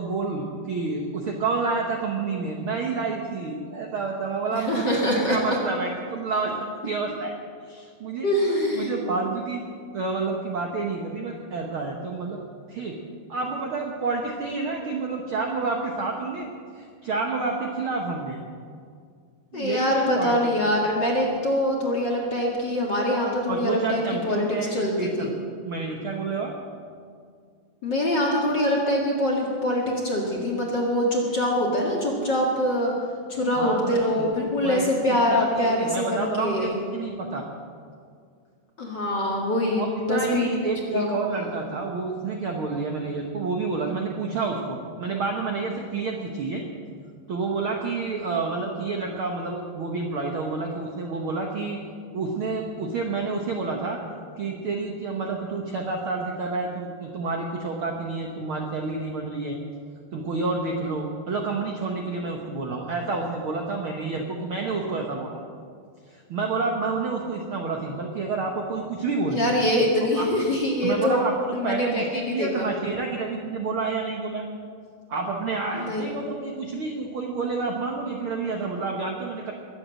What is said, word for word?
बोल कि उसे कौन लाया था कंपनी में, मैं ही लाई थी, ऐसा-वैसा। मैं बोला मुझे क्या मतलब है कि तुम लाओ ये होता है। मुझे मुझे फालतू की अ, मतलब की बातें नहीं करनी, बस ऐसा है। तो मतलब ठीक, आपको पता है पॉलिटिक्स यही है ना कि मतलब चार लोग आपके साथ होंगे, चार लोग आपके खिलाफ होंगे। यही यार तो पता बात है। नहीं यार, मैंने तो थोड़ी अलग टाइप की, हमारे यहाँ तो और थोड़ी दो अलग चार टाइप की चमचे होते पॉलिटिक्स हैं जो चलती थी। स्पेशल। मैं क्या बोल रहे हो आप? मेरे यहाँ तो थोड़ी अलग टाइप की पॉलिटिक्स चलती थी, मतलब वो चुपचाप होता है ना, चुपचाप अ, छुरा हाँ, ओढ़ते वही। रहो, बिल्कुल वही, ऐसे इतना प्यार भी प्यारे नहीं, मैं से बता तो रहा हूँ, करके। एक मुझे नहीं पता। हाँ वही, और इतना बस ही नहीं, पीठ में एक छुरा एक और मारना। लड़का था, वो उसने क्या बोल दिया मैनेजर को, वो भी बोला था, मैंने पूछा उसको, मैंने बाद में मैनेजर से क्लियर की चीजें। तो वो बोला कि अ, मतलब कि ये लड़का, मतलब वो भी एम्प्लॉय था, वो बोला कि उसने वो बोला कि उसने उसे मैंने उसे बोला था कि तेरी क्या- मतलब कि तू छह सात साल से कर रहा है, तुम तुम्हारी कुछ औकात ही नहीं है, तुम्हारी सैलरी नहीं बढ़ रही है, तुम कोई और देख लो, मतलब कंपनी छोड़ने के लिए मैं उसको बोल रहा हूँ, ऐसा उसने बोला था मैनेजर को, कि मैंने उसको ऐसा बोला। मैं बोला, मैं उन्हें उसको इतना बोला सिंपल, कि अगर आपको कोई कुछ भी बोले यार ये तो इतनी आ, ये मैं तो बोला आपको तो मैंने पहले कहीं नहीं इन्वेस्टिगेट देखा। करना चाहिए ना कि रवि तुमने बोला है या नहीं बोला है। आप अपने आ- ऐसे नहीं ही बोलोगे, कुछ भी कोई बोलेगा आप मान लोगे कि रवि ऐसा बोला, आप जानते हो मैंने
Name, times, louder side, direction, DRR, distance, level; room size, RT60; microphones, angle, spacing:
voice 1, 0.0-6.5 6.8-7.3 7.6-8.3 8.7-9.6 9.9-12.4 12.7-12.9 13.3-16.5 16.7-18.4 19.5-20.5 23.5-25.3 25.6-26.5 33.5-34.3 34.6-37.4 39.8-46.6 47.3-51.8 52.1-54.0 54.4-59.6 60.1-65.4 66.1-69.4 70.2-70.3 70.8-74.4 75.1-79.5, right 4 dB, 75° right, 1 dB, 1.2 m, -29 dB
voice 2, 4.5-5.6 8.2-9.0 19.5-25.3 27.8-32.9 33.3-36.8 38.8-40.5 40.9-41.1 69.3-71.2 71.5-72.7 75.7-76.1, left 1 dB, 40° left, -2 dB, 1.9 m, -24 dB
21.5 x 8.0 x 7.7 m, 2.1 s
omnidirectional pair, 4.4 m